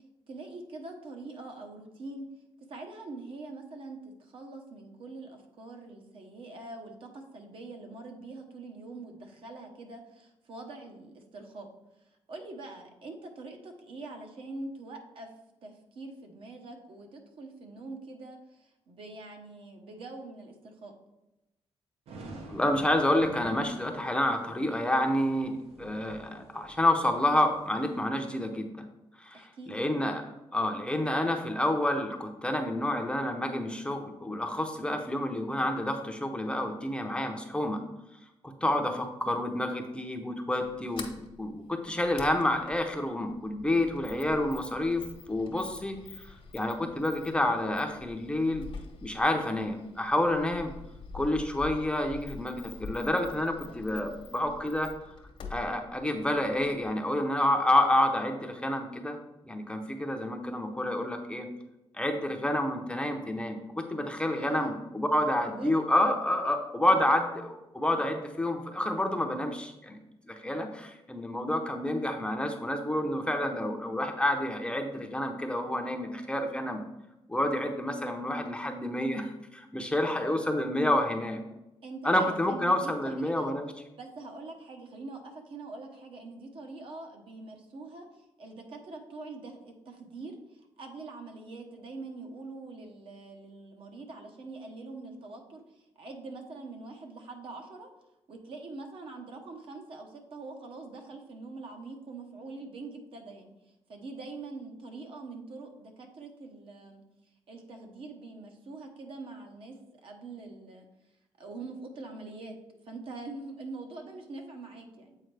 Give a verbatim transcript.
تلاقي كده طريقة أو روتين تساعدها إن هي مثلًا تتخلّص من كل الأفكار السيئة والطاقة السلبية اللي مرّت بيها طول اليوم وتدخّلها كده في وضع الاسترخاء. قُل لي بقى أنت طريقتك إيه علشان توقّف تفكير في دماغك وتدخل في النوم كده ب يعني بجو من الاسترخاء؟ والله مش عايز أقول لِك أنا ماشي دلوقتي حاليًا على طريقة يعني آآ عشان أوصل لها عانيت معاناة شديدة جدًا، احكِ لي. لإن آه، لإن أنا في الأول كنت أنا من النوع اللي أنا لمّا آجي من الشغل وبالأخص بقى في اليوم اللي يكون عندي ضغط شغل بقى والدنيا معايا مزحومة، كنت أقعد أفكّر ودماغي تجيب وتودّي و وكنت شايل الهَم على الآخر وم والبيت والعيال والمصاريف، وبُصّي يعني كنت باجي كده على آخر الليل مش عارف أنام، أحاول أنام كل شوية ييجي في دماغي تفكير، لدرجة إن أنا كنت ب باقعد كده أ أ آجي في بالي إيه يعني أقول إن أنا أقع أقع أقعد أعِد الغنم كده، يعني كان في كده زمان كده مقولة يقول لك إيه، عِد الغنم وأنت نايم تنام، وكنت باتخيل الغنم وباقعد أعدّيه للدرجة! آه، آه، آه، وباقعد أعد وباقعد أعِد فيهم، في الآخر برضه ما بانامش، يعني أنتِ متخيلة إن الموضوع كان بينجح مع ناس، وناس بيقولوا إنه فعلًا لو لو الواحد قعد ي يعِد الغنم كده وهو نايم، يتخيل غنم ويقعد يعِد مثلًا من واحد لحد مية مش هيلحق يوصل للمية وهينام، أنت أنا كنت عارف ممكن إن دي أوصل للمية وما طريقة انامش. بس هاقول لك حاجة، خلّيني أوقّفك هنا وأقول لك حاجة، إن دي طريقة بيمارسوها الدكاترة بتوع الده التخدير قبل العمليات، دايمًا يقولوا لل للمريض علشان يقللوا من التوتر، عِد مثلًا من واحد لحد عشرة وتلاقي مثلًا عند رقم خمسة أو ستة هو خلاص دخل في النوم العميق ومفعول البنج ابتدى يعني، فدي دايمًا طريقة من طرق دكاترة ال التخدير بيمارسوها كده مع الناس قبل ال وهُم في أوضة العمليات، فأنت الم الموضوع ده مش نافع معاك يعني.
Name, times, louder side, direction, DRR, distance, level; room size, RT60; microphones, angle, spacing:
voice 1, 0.3-2.3 2.7-11.7 12.3-15.3 15.6-20.9 29.3-29.8 64.2-64.7 65.2-65.8 66.9-67.0 81.8-83.5 84.0-97.9 98.3-103.5 103.9-107.0 107.5-110.9 111.4-112.6 112.8-115.1, right 3 dB, 60° right, 4 dB, 1.0 m, -44 dB
sound 1, 22.1-28.0, right 2 dB, 80° right, 0.8 m, -49 dB
voice 2, 22.5-25.5 25.8-28.9 29.2-37.8 38.4-48.7 49.0-50.7 51.1-54.9 55.5-59.2 59.4-61.5 61.9-70.0 70.3-76.8 77.3-81.4 82.0-83.6, left 1 dB, 10° left, 4 dB, 0.6 m, -29 dB
Sliding door, 40.6-57.0, left 4 dB, 60° left, 0.9 m, -46 dB
7.6 x 4.3 x 3.3 m, 0.95 s
cardioid pair, 125°, 10 cm